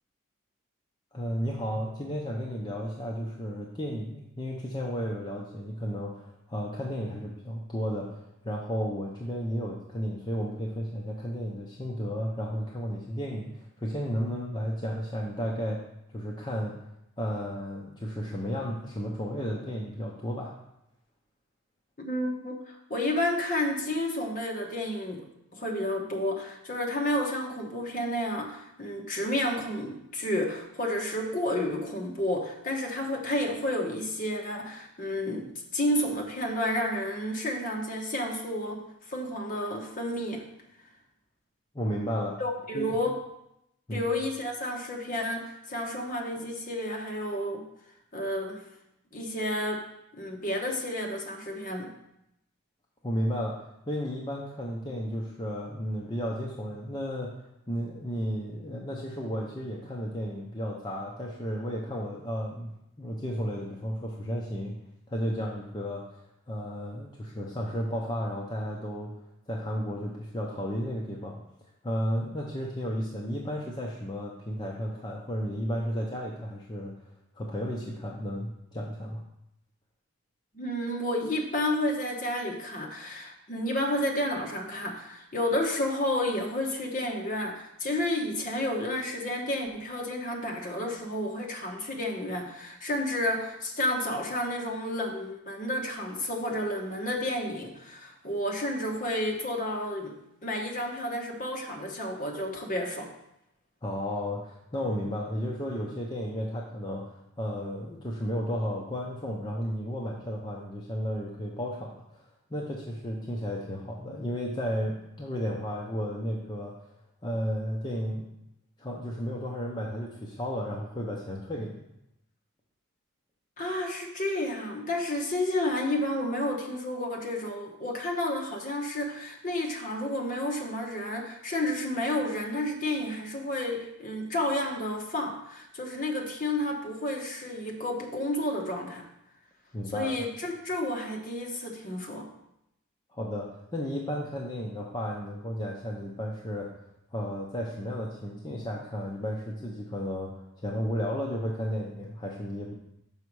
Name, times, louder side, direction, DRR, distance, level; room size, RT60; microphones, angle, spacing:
voice 1, 1.1-15.8 16.1-16.8 17.2-20.5 41.7-42.4 42.7-42.9 43.9-44.0 53.0-69.2 69.5-71.4 71.8-77.0 77.3-79.2 103.8-116.7 117.2-118.3 118.8-121.8 139.7-140.1 143.1-146.7 147.1-152.7, equal, 20° left, -3 dB, 0.6 m, -33 dB
voice 2, 22.0-25.2 25.5-35.5 35.7-40.4 42.4-43.2 43.9-47.6 48.1-48.6 49.1-49.8 50.1-51.9 80.5-100.1 100.4-103.1 123.6-139.0 139.9-142.3, left 1 dB, 35° left, 0 dB, 1.0 m, -31 dB
6.1 x 5.6 x 4.6 m, 0.82 s
head